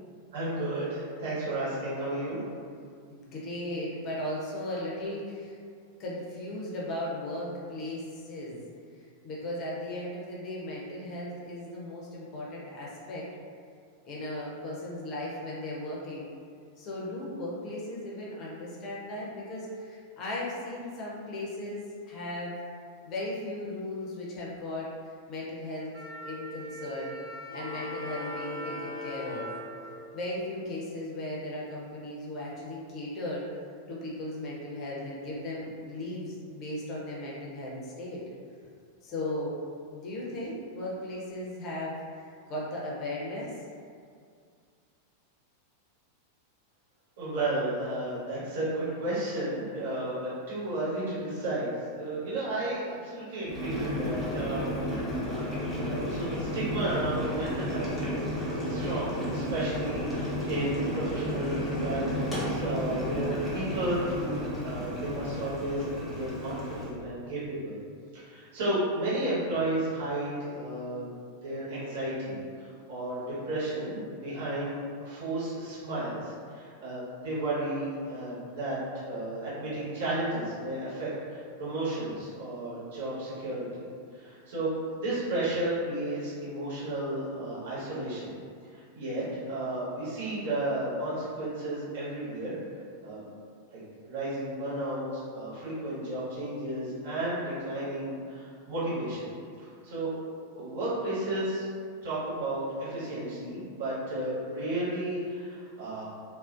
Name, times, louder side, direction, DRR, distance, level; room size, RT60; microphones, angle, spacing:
voice 1, 0.3-2.4 47.2-55.5 55.8-67.8 68.1-83.8 84.1-88.4 88.7-92.6 93.0-93.2 93.7-99.3 99.8-100.1 100.5-101.7 102.0-106.1, right 1 dB, 55° right, -10 dB, 1.0 m, -33 dB
voice 2, 3.1-5.6 6.0-8.6 9.2-13.2 14.0-16.3 16.8-22.6 23.1-24.9 25.3-25.9 26.2-27.1 27.5-29.5 30.1-33.5 33.9-38.2 39.0-39.6 39.9-43.5, left 1 dB, 35° left, -5 dB, 0.5 m, -36 dB
Wind instrument woodwind instrument, 25.9-30.7, left 1 dB, 40° right, 0.6 m, -41 dB
sound 1, 27.5-30.4, equal, 90° left, 0.3 m, -42 dB
Boiling, 53.4-66.9, equal, 5° left, 0.8 m, -32 dB
2.4 x 2.1 x 2.4 m, 2.2 s
figure-of-eight pair, 90°, 0 cm